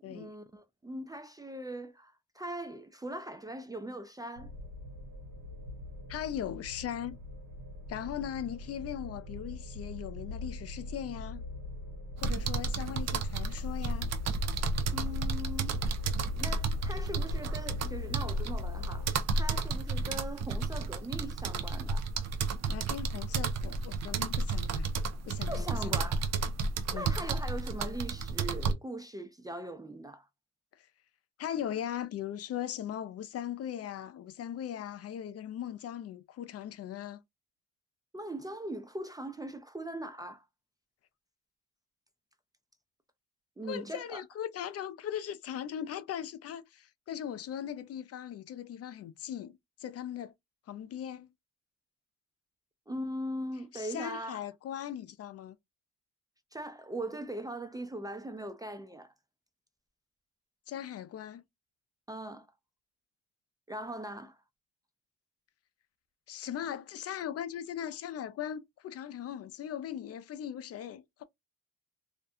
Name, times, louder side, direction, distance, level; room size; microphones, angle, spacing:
voice 1, 0.0-4.5 14.9-15.9 16.4-22.1 25.5-26.4 26.9-30.3 38.1-40.5 43.6-44.2 52.9-54.4 56.5-59.1 62.1-62.5 63.7-64.4, right 1 dB, 15° right, 0.3 m, -40 dB
sound 1, 4.4-19.1, left 3 dB, 85° right, 0.9 m, -41 dB
voice 2, 6.1-7.2 7.9-11.4 12.2-14.1 22.7-24.9 25.2-26.0 26.9-27.1 30.8-30.9 31.4-37.2 43.6-50.3 50.7-51.3 53.7-55.5 60.7-61.4 66.3-71.2, left 10 dB, 55° left, 0.4 m, -39 dB
sound 2, 12.2-28.7, right 4 dB, 60° right, 0.6 m, -32 dB
2.4 x 2.1 x 2.6 m
cardioid pair, 90°, 30 cm